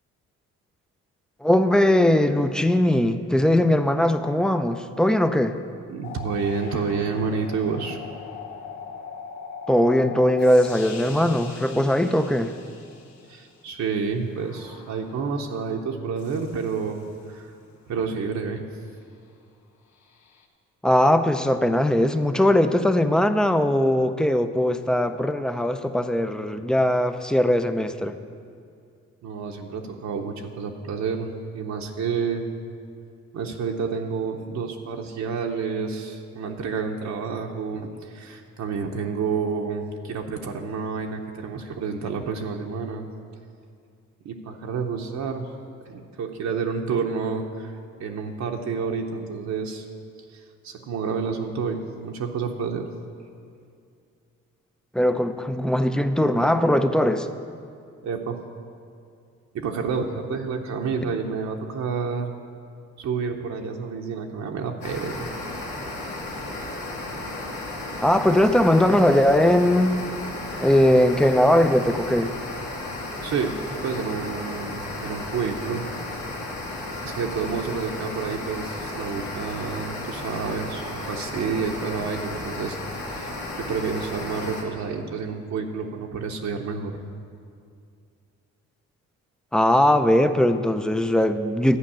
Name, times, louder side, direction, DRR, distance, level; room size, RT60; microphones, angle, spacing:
voice 1, 1.4-5.6 9.7-12.5 20.8-28.2 54.9-57.3 68.0-70.0 70.6-72.3 89.5-91.8, left 1 dB, ahead, 10 dB, 0.5 m, -20 dB
voice 2, 5.9-8.0 13.3-17.0 17.3-17.5 17.9-18.7 29.2-32.4 33.3-43.0 44.2-45.5 45.8-49.9 50.3-52.9 58.0-58.4 59.5-62.3 63.0-65.3 73.2-73.6 73.8-75.9 77.0-82.8 83.0-87.0, right 5 dB, 65° right, 2 dB, 0.9 m, -29 dB
sound 1, 6.0-13.6 14.3-17.3 20.0-20.4, left 5 dB, 70° left, 1.1 m, -41 dB
sound 2, 64.8-84.6, left 2 dB, 85° left, 2.1 m, -34 dB
11.5 x 5.2 x 8.6 m, 2.4 s
cardioid pair, 90°, 30 cm